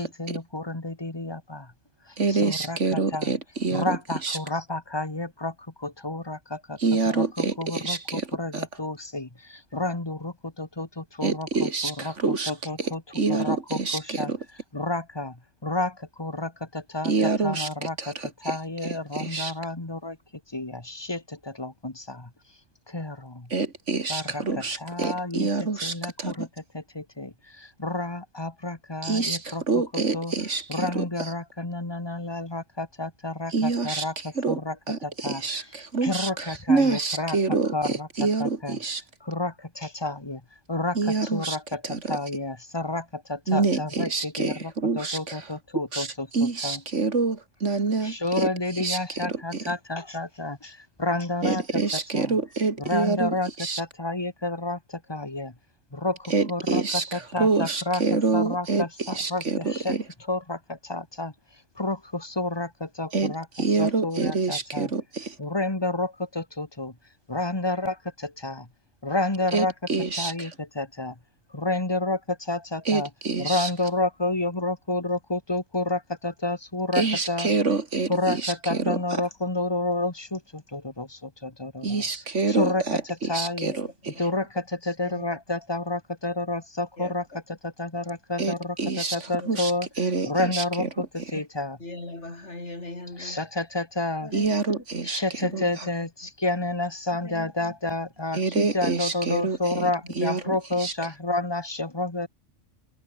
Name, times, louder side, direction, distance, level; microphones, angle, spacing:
voice 1, 0.0-1.7 2.1-3.3 3.7-6.8 7.1-13.0 13.3-14.3 14.7-20.1 20.5-22.3 22.9-23.5 24.1-26.5 27.0-30.3 30.7-34.7 35.0-38.1 38.4-38.8 39.2-40.4 40.7-40.9 41.3-46.8 48.1-51.8 52.1-52.3 52.8-53.5 53.8-55.5 55.9-56.8 57.1-58.0 58.3-61.3 61.8-64.9 65.4-66.9 67.3-68.7 69.0-69.7 70.2-71.2 71.5-73.1 73.4-77.5 78.1-81.1 81.4-82.0 82.5-83.7 84.2-87.2 87.6-89.9 90.3-91.8 93.2-94.3 95.1-102.3, left 2 dB, 20° left, 2.3 m, -30 dB
voice 2, 2.2-4.0 4.2-4.4 6.8-7.5 7.8-8.3 8.5-8.7 11.2-12.5 12.8-14.4 17.0-18.6 19.1-19.5 23.5-26.3 29.0-30.6 31.0-31.1 33.5-34.0 34.4-34.5 34.9-39.0 41.0-41.6 41.8-42.2 43.5-45.2 45.9-46.1 46.3-48.5 48.8-49.6 51.4-53.3 53.6-53.8 56.3-58.8 59.1-60.0 63.1-65.3 69.5-70.3 72.9-73.7 76.9-79.0 81.8-83.0 83.3-84.1 88.4-89.2 89.5-89.7 90.0-90.9 94.3-95.2 95.5-95.6 98.3-99.9 100.2-100.5 100.8-100.9, right 4 dB, 70° right, 2.8 m, -26 dB
voice 3, 84.8-85.2 87.0-87.1 89.3-89.7 91.8-93.4 94.2-94.6 95.4-95.6 97.2-97.9 99.6-99.7 100.4-100.6, left 2 dB, 65° left, 4.7 m, -40 dB
omnidirectional pair, 1.3 m